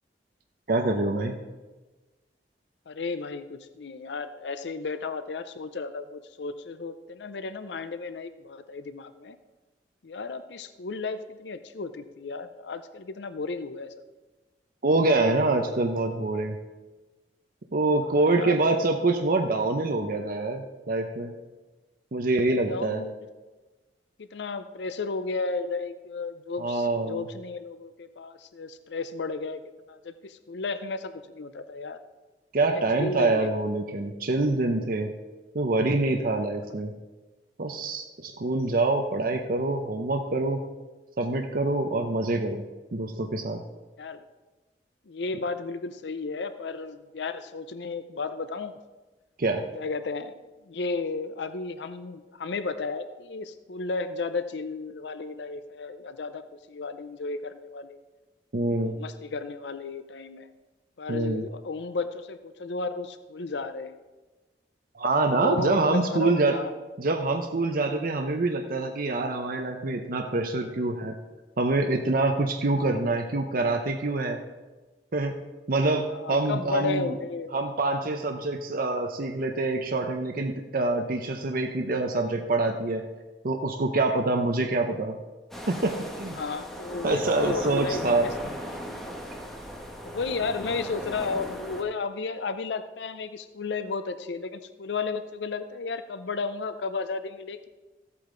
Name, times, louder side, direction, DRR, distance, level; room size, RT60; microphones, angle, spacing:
voice 1, 0.7-1.4 14.8-16.6 17.7-21.3 22.1-23.0 26.6-27.3 32.5-35.1 35.5-36.9 37.6-40.6 41.2-42.6 42.9-43.6 49.4-49.7 58.5-59.0 61.1-61.4 64.9-66.6 67.0-71.1 71.6-74.4 75.1-75.3 75.7-77.1 77.5-83.0 83.4-85.2 85.7-86.4 87.0-88.3, right 2 dB, 55° right, 4 dB, 0.8 m, -25 dB
voice 2, 2.9-9.4 10.0-13.9 18.1-18.9 22.7-23.2 24.3-29.6 29.9-32.0 32.7-33.6 44.0-44.2 45.1-48.8 49.7-50.3 50.7-56.4 56.7-58.0 58.8-60.5 61.0-64.0 65.3-66.7 76.1-77.5 86.4-88.3 90.0-97.7, left 4 dB, 75° left, 11 dB, 0.6 m, -33 dB
sound 1, 85.5-91.8, equal, ahead, 1.3 m, -37 dB
14.0 x 8.5 x 3.8 m, 1.2 s
head